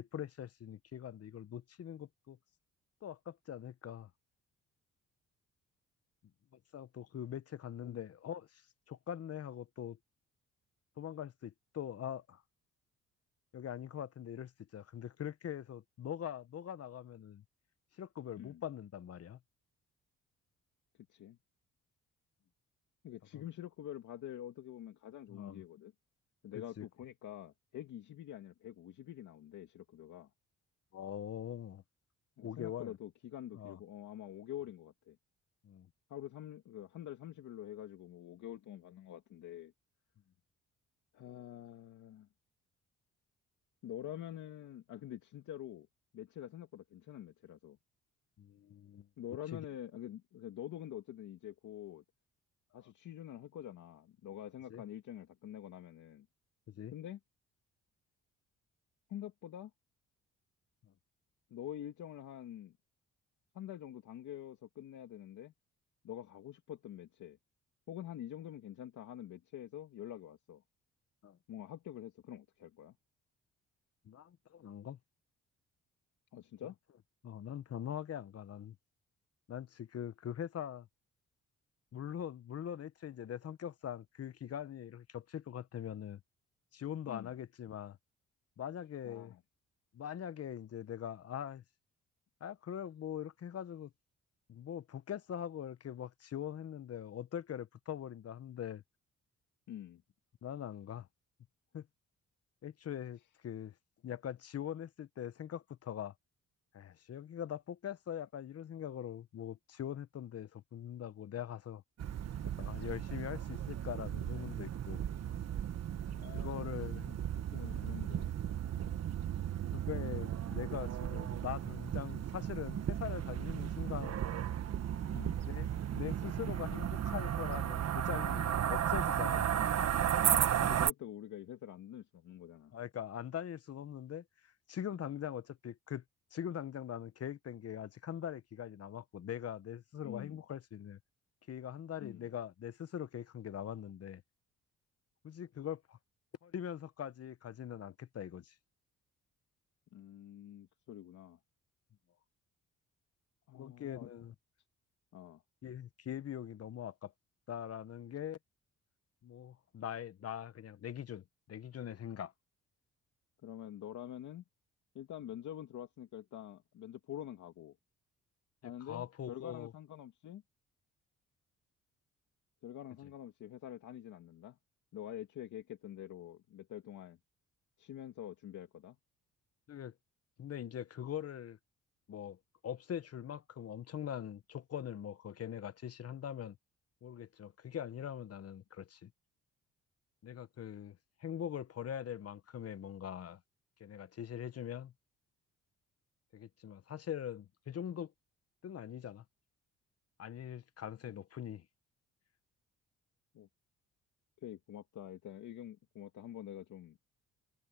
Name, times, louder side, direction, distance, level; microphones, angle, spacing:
voice 1, 0.0-2.4 3.0-4.1 6.7-8.6 8.9-10.0 11.0-12.4 13.5-17.4 18.0-19.4 23.3-23.4 25.3-25.6 26.5-26.8 30.9-31.8 32.4-32.9 33.5-33.8 35.6-35.9 48.4-49.1 49.5-49.6 52.7-52.8 54.7-54.8 56.7-56.9 71.2-71.4 74.0-75.0 77.2-78.7 79.5-80.9 81.9-86.2 86.7-88.0 88.6-89.3 89.9-91.6 92.4-93.9 94.5-98.8 100.4-101.1 101.7-101.9 102.6-103.7 104.0-106.1 106.7-111.8 112.6-115.0 116.3-117.1 117.6-117.9 118.7-118.9 119.7-124.2 125.4-129.5 132.7-136.0 136.3-141.0 141.5-144.2 145.2-146.0 146.4-148.5 153.5-154.3 155.6-157.1 157.5-158.4 159.2-162.3 168.8-169.7 179.7-179.9 180.4-181.6 182.1-182.4 182.6-186.6 187.0-189.1 190.2-193.4 193.8-194.9 196.3-198.1 198.6-199.2 200.2-201.6, left 9 dB, 55° left, 1.2 m, -42 dB
voice 2, 23.0-25.9 26.4-30.3 32.4-35.2 36.1-39.7 41.1-42.3 43.8-45.9 46.1-47.8 49.2-52.0 52.7-56.3 56.9-57.2 59.1-59.7 61.5-62.7 63.5-65.5 66.0-67.4 67.9-70.6 71.5-73.0 76.3-76.8 87.1-87.4 89.0-89.4 99.7-100.0 116.1-116.7 117.1-117.2 117.5-118.3 125.1-125.4 130.3-132.7 140.0-140.4 142.0-142.3 149.9-151.4 153.5-154.1 155.1-155.4 163.4-164.4 164.9-167.8 168.6-170.4 172.6-174.6 174.9-177.2 177.8-179.0 203.3-203.5 204.4-207.0, left 11 dB, 75° left, 2.4 m, -46 dB
sound 1, 112.0-130.9, right 10 dB, 55° right, 1.5 m, -35 dB
cardioid pair, 90°, 30 cm